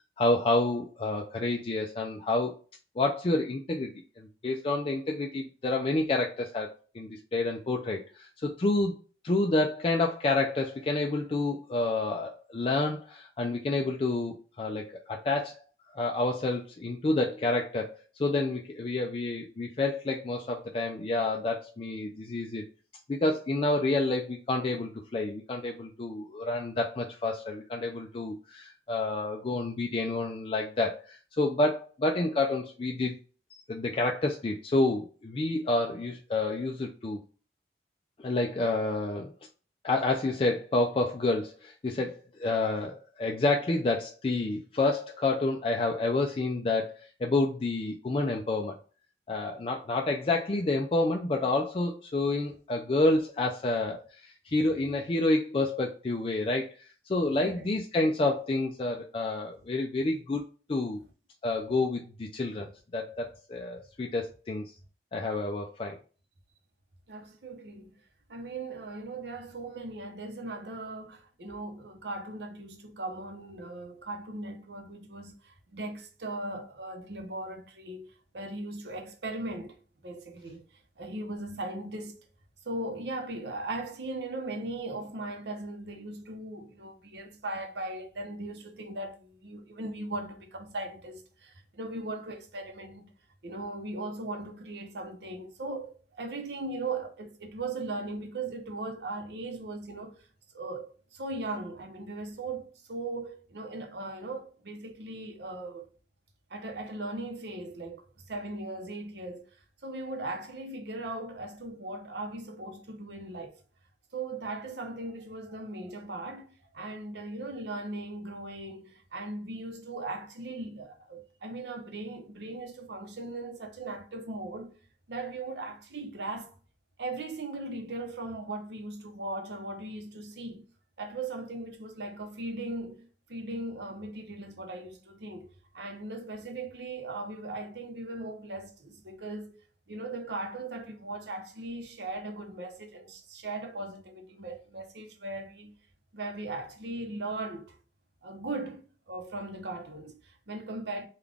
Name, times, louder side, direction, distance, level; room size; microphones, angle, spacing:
voice 1, 0.2-2.5 3.0-3.9 4.2-6.7 6.9-9.0 9.2-15.6 15.9-17.9 18.2-22.6 23.1-33.2 33.7-37.2 38.2-39.3 39.8-48.8 49.3-60.4 60.7-61.0 61.4-64.6 65.1-66.0, left 2 dB, 30° left, 0.4 m, -29 dB
voice 2, 67.1-68.0 68.3-79.8 80.0-80.6 81.0-82.2 82.7-100.2 100.5-105.9 106.5-109.4 109.8-113.6 114.1-124.7 125.1-126.5 127.0-130.7 131.0-139.5 139.9-145.8 146.1-147.8 148.2-151.1, right 2 dB, 75° right, 0.8 m, -38 dB
3.7 x 2.3 x 3.3 m
head